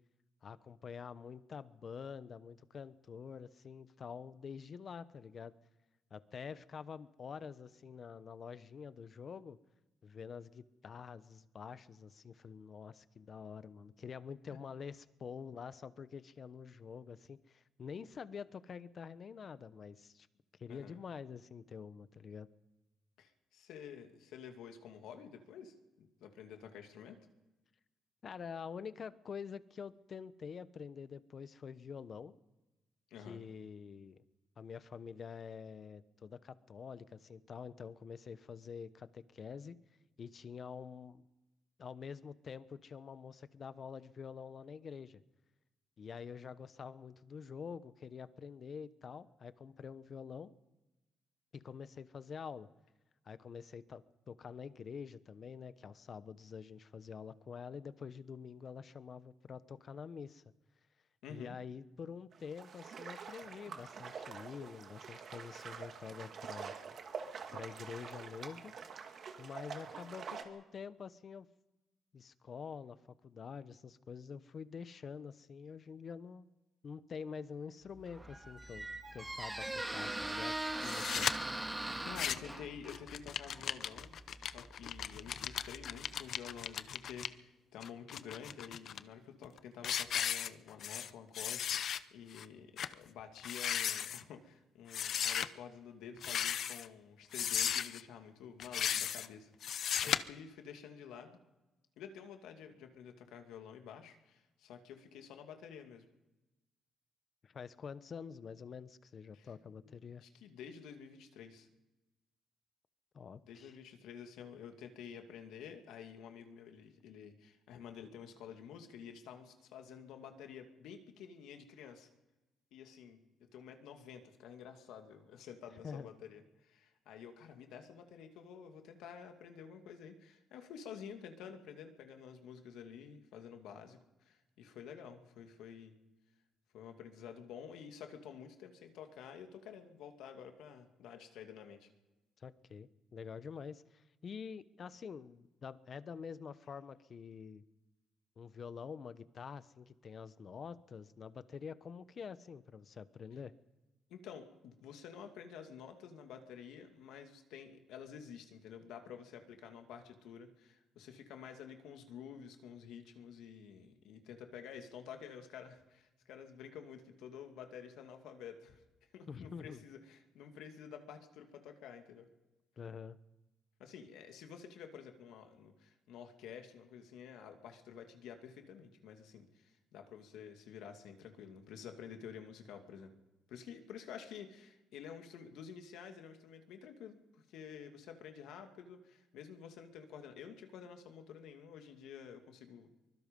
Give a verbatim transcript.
acompanhar muita banda, muito cantor, assim, tal, desde lá, tá ligado? Até ficava horas, assim, na, na lojinha do jogo, vendo as guitarras, os baixos, assim, falei, nossa, que da hora, mano. Queria muito ter uma Les Paul lá, só porque tinha no jogo, assim. Nem sabia tocar guitarra nem nada, mas, tipo, queria Aham. demais, assim, ter uma, tá ligado? Você você levou isso como hobby depois? Aprender a tocar instrumento? Cara, a única coisa que eu tentei aprender depois foi violão, Aham. que a minha família é toda católica, assim, tal, então eu comecei a fazer catequese e tinha um, ao mesmo tempo tinha uma moça que dava aula de violão lá na igreja. E aí eu já gostava muito do jogo, queria aprender e tal. Aí comprei um violão e comecei a fazer aula. Aí comecei a to- tocar na igreja também, né? Que aos sábados a gente fazia aula com ela e depois de domingo ela chamava para tocar na missa. E Uhum. aí, por um tempo, assim, eu aprendi bastante hino, bastante coisa assim voltada para para a igreja mesmo. Mas acabou que com o tempo, assim, eu, escola, faculdade, essas coisas, eu fui deixando, assim, e hoje em dia não, não tem mais um instrumento, assim, que eu, que eu saiba tocar, tá ligado? E você? Cara, eu tentei, eu tentei tocar violão, só que eu me frustrei muito com o violão, ali, porque tem uma mão muito grande, aí na hora que eu toco, tentava tocar uma nota, um acorde, e batia um, um, uma das cordas do dedo, fazia com um estridente e me deixava muito maluco da cabeça. Aí eu fui, fui deixando de lado. Ainda tenho vontade de, de aprender a tocar violão e baixo, só que eu fiquei só na bateria mesmo. Faz quantos anos, mais ou menos, que você já toca bateria? Acho que desde dois mil e vinte e três. Top. Desde dois mil e vinte e três, assim, eu, eu tentei aprender, aí um amigo meu, ele, ele, a irmã dele tem uma escola de música e eles estavam se desfazendo de uma bateria bem pequenininha de criança. E assim, eu tenho um metro e noventa, ficava engraçado eu, eu sentado nessa bateria. Aí eu, cara, me dá essa bateria aí que eu vou, eu vou tentar aprender alguma coisa aí. Aí eu fui sozinho, tentando, aprendendo, pegando umas músicas ali, fazendo o básico. E foi legal, foi, foi, foi um aprendizado bom, e só que eu tô há muito tempo sem tocar e eu tô querendo voltar agora pra dar uma distraída na mente. Saquei. Legal demais. E, assim, da- é da mesma forma que um violão, uma guitarra, assim, que tem as notas, na bateria, como que é, assim, para você aprender? Então, você não aprende as notas na bateria, mas tem, elas existem, entendeu? Dá para você aplicar numa partitura. Você fica mais ali com os grooves, com os ritmos e, e tenta pegar isso. Então, tá, que os cara, os caras brincam muito que todo baterista é analfabeto. Não, não precisa, não precisa da partitura para tocar, entendeu? Aham. Assim, é, se você tiver, por exemplo, numa, nu- numa orquestra, uma coisa assim, é, a partitura vai te guiar perfeitamente. Mas assim, dá pra você se virar assim, tranquilo. Não precisa aprender teoria musical, por exemplo. Por isso que, por isso que eu acho que ele é um instrumento, dos iniciais, ele é um instrumento bem tranquilo. Porque você aprende rápido, mesmo você não tendo coordenação. Eu não tinha coordenação motora nenhuma, hoje em dia eu consigo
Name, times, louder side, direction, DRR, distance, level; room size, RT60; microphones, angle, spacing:
voice 1, 0.4-5.5 6.1-9.6 10.0-20.3 20.6-22.5 28.2-32.3 33.2-34.2 34.6-39.8 40.2-41.2 41.8-45.2 46.0-50.5 51.5-52.7 53.2-60.4 61.3-66.7 67.5-68.7 69.4-71.5 72.1-76.5 76.8-81.3 100.1-100.2 107.4-110.2 113.1-113.8 125.8-126.1 142.4-147.6 148.4-153.5 169.3-169.8 172.8-173.2, left 6 dB, 50° left, 15 dB, 1.0 m, -47 dB
voice 2, 23.2-27.2 33.1-33.4 61.2-61.6 82.0-101.4 102.0-106.1 109.3-109.5 110.2-111.7 113.5-122.1 122.7-123.2 123.5-135.9 136.7-141.9 154.1-168.8 169.1-172.3 173.8-183.1 183.5-192.9, left 7 dB, 90° left, 5 dB, 2.4 m, -51 dB
sound 1, 62.3-70.4, right 6 dB, 55° right, 2.3 m, -46 dB
Squeak, 78.0-86.7, right 1 dB, 15° right, 1.8 m, -42 dB
sound 2, 80.8-81.3 82.0-82.6 82.9-87.3 87.8-89.0 89.4-89.6 89.8-91.1 91.3-92.0 92.4-92.5 92.8-92.9 93.4-94.2 94.9-95.5 96.2-96.9 97.3-98.0 98.6-99.3 99.6-100.2, left 9 dB, 65° left, 0.7 m, -36 dB
24.0 x 21.0 x 5.4 m, 1.0 s
cardioid pair, 90°, 0 cm